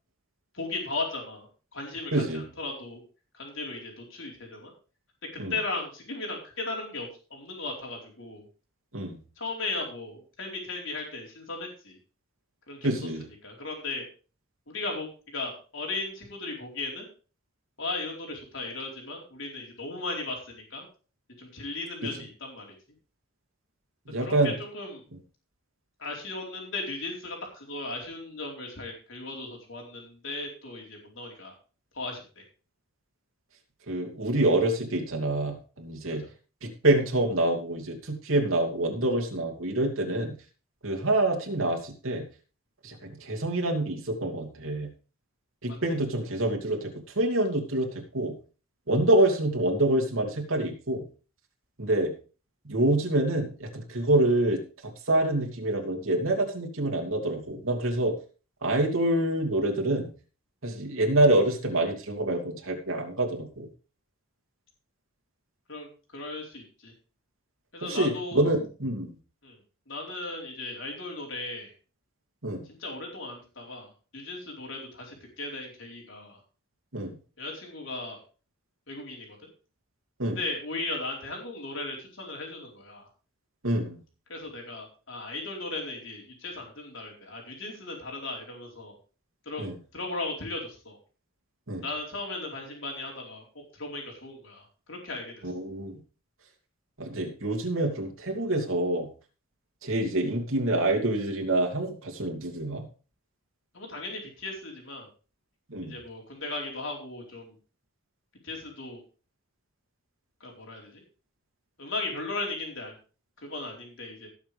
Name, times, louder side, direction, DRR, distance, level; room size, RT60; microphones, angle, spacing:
voice 1, 0.5-3.0 3.3-4.7 5.3-8.5 9.4-12.0 12.7-12.9 13.4-14.1 14.7-17.1 17.8-20.9 21.4-22.8 24.2-25.0 26.0-31.5 31.9-32.2 36.1-36.2 45.7-45.8 65.7-66.9 67.7-68.5 69.4-69.6 69.9-71.7 72.6-76.4 77.4-78.2 78.9-79.5 80.3-83.0 84.3-89.0 89.4-91.0 91.8-95.4 103.7-105.1 105.8-107.5 108.4-109.0 110.4-111.0 111.8-113.0 113.4-114.3, left 2 dB, 65° left, -1 dB, 4.4 m, -37 dB
voice 2, 2.1-2.4 5.4-5.5 8.9-9.2 12.8-13.2 22.0-22.1 24.1-24.5 33.9-36.2 36.6-40.3 40.8-42.2 42.8-44.9 45.6-48.3 48.9-51.0 51.8-52.1 52.6-58.1 58.6-60.1 60.6-63.7 67.8-69.2 72.4-72.6 76.9-77.2 80.2-80.4 83.6-84.0 89.6-89.7 91.7-91.8 95.4-96.0 97.0-99.1 99.8-102.8 105.7-105.9, right 1 dB, 80° right, 2 dB, 2.9 m, -26 dB
17.5 x 7.4 x 3.5 m, 0.37 s
head